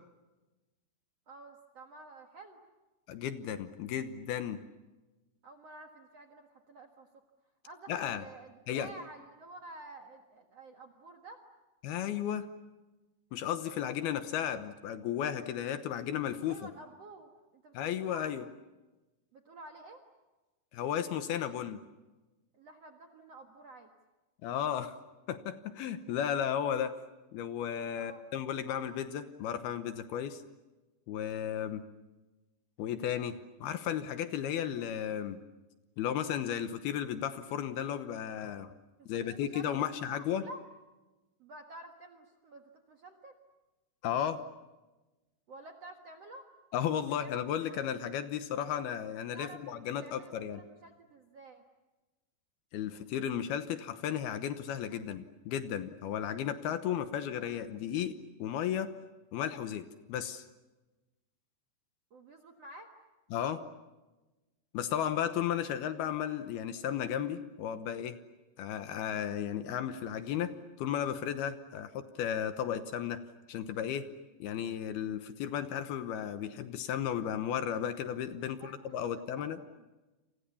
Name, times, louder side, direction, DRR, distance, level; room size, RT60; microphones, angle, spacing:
voice 1, 1.3-2.6 5.4-7.2 7.6-11.4 13.7-13.8 16.5-18.3 19.3-20.0 22.5-23.9 28.0-28.2 39.0-40.6 41.4-43.4 45.5-46.5 47.2-47.4 49.3-51.6 62.1-62.9 78.5-78.8 79.3-79.6, right 2 dB, 55° right, 4 dB, 1.8 m, -51 dB
voice 2, 3.1-4.6 7.9-8.2 8.7-8.9 11.8-12.5 13.3-16.6 17.7-18.4 20.7-21.8 24.4-25.0 25.3-26.9 27.3-30.4 31.1-31.8 32.8-33.3 33.6-35.4 36.0-38.7 39.1-40.4 44.0-44.4 46.7-50.6 52.7-58.1 58.4-58.9 59.3-60.4 63.3-63.6 64.7-68.2 68.6-70.5 70.8-73.2 73.5-74.1 74.4-79.6, left 9 dB, 70° left, 10 dB, 2.7 m, -34 dB
29.5 x 27.5 x 7.0 m, 1.1 s
omnidirectional pair, 5.2 m